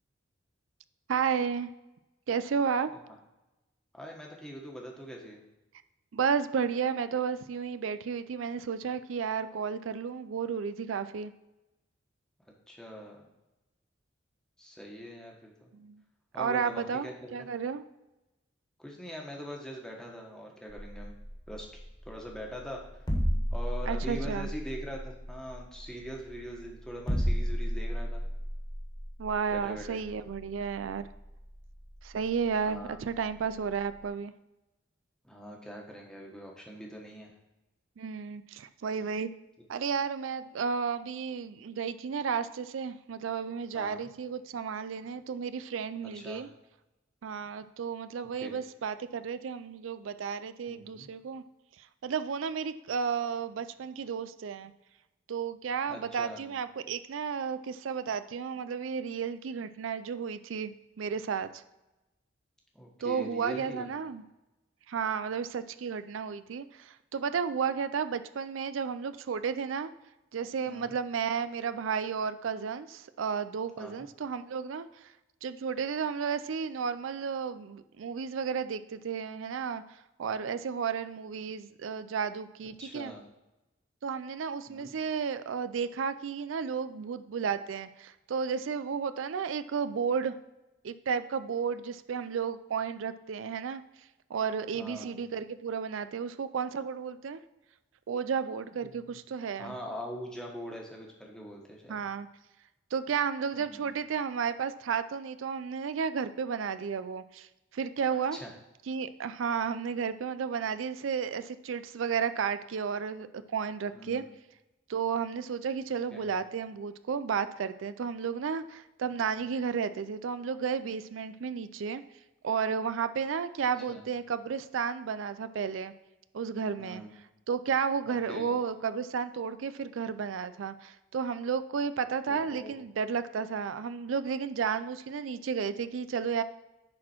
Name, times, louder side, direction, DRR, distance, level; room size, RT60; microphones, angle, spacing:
voice 1, 1.1-1.7 2.3-2.9 6.1-11.3 15.7-16.0 16.4-17.8 23.9-24.5 29.2-31.1 32.0-34.3 38.0-39.3 39.7-46.5 47.2-51.4 51.8-54.7 55.3-61.6 63.0-64.2 64.9-69.9 70.3-75.1 75.4-83.1 84.0-90.4 90.8-93.8 94.3-97.4 98.1-99.7 101.9-102.3 102.9-108.4 108.9-114.2 114.9-122.0 122.4-125.9 126.3-127.0 127.5-136.4, right 6 dB, 90° right, 13 dB, 0.4 m, -32 dB
voice 2, 3.9-5.4 12.7-13.3 14.6-15.7 16.3-17.5 18.8-21.2 21.5-21.7 22.0-22.8 23.5-28.2 29.5-30.0 32.7-33.0 35.2-37.3 43.7-44.1 46.1-46.4 48.4-48.6 50.7-51.1 55.9-56.5 62.7-64.1 70.7-70.9 73.8-74.1 82.8-83.2 84.7-84.9 94.8-95.1 98.9-99.0 99.6-102.0 103.5-103.9 108.1-108.5 113.9-114.2 116.1-116.3 123.9-124.0 126.8-127.1 128.1-128.5 132.3-132.7, equal, 5° left, -1 dB, 1.3 m, -43 dB
sound 1, 20.7-34.0, equal, 20° left, 1.5 m, -35 dB
10.5 x 4.3 x 4.4 m, 0.99 s
head